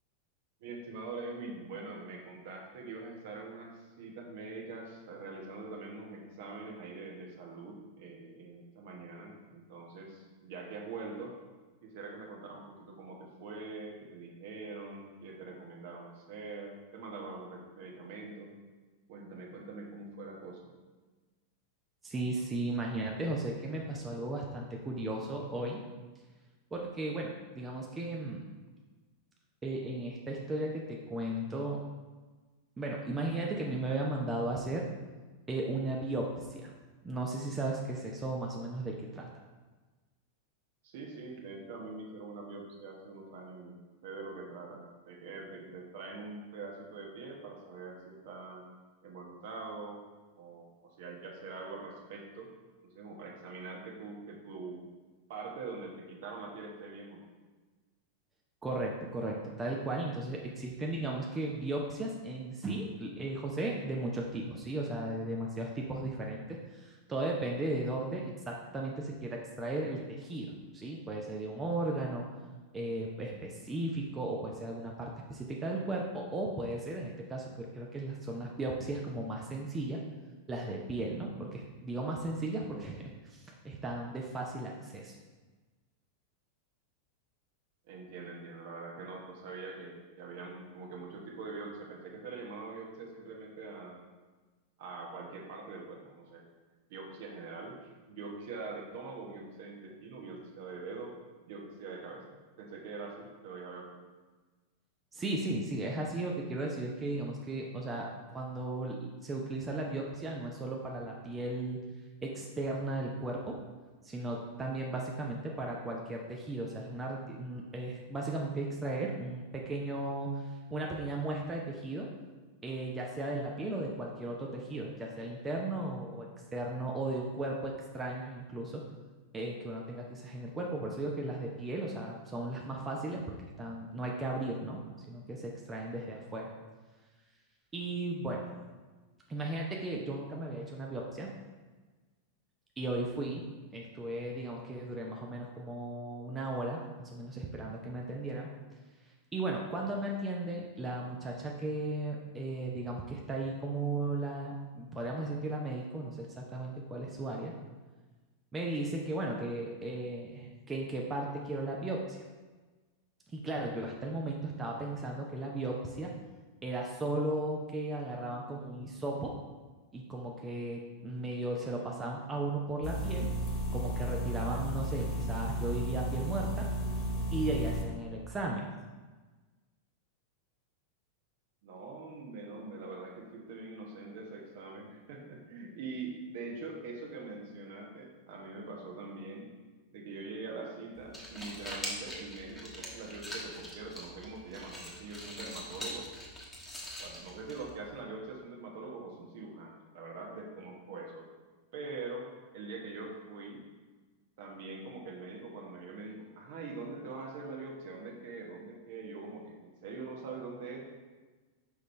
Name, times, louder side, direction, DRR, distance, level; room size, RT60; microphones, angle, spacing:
voice 1, 0.6-11.3 11.8-18.5 19.1-20.7 40.8-48.6 49.0-50.0 50.4-50.7 51.0-52.5 52.8-54.8 55.3-57.3 87.9-94.0 94.8-96.5 96.9-101.1 101.5-104.0 181.6-189.5 189.9-196.1 197.0-201.2 201.7-202.3 202.5-203.6 204.4-210.8, right 3 dB, 50° right, 0 dB, 1.2 m, -44 dB
voice 2, 22.0-25.8 26.7-28.4 29.6-31.8 32.8-34.9 35.5-36.7 37.0-39.3 58.6-72.2 72.7-80.0 80.5-85.2 105.1-111.8 112.2-113.6 114.0-122.1 122.6-128.8 129.3-134.8 135.1-136.5 137.7-138.5 139.3-141.3 142.8-143.4 143.7-148.5 149.3-157.5 158.5-162.2 163.3-166.1 166.6-169.3 169.9-173.3 173.7-176.7 177.3-178.7, right 2 dB, 15° right, -1 dB, 0.7 m, -36 dB
sound 1, 172.8-177.8, right 1 dB, 30° left, 1.3 m, -33 dB
sound 2, 191.0-198.0, equal, 5° left, 1.2 m, -43 dB
6.3 x 5.2 x 3.2 m, 1.3 s
figure-of-eight pair, 90°, 0 cm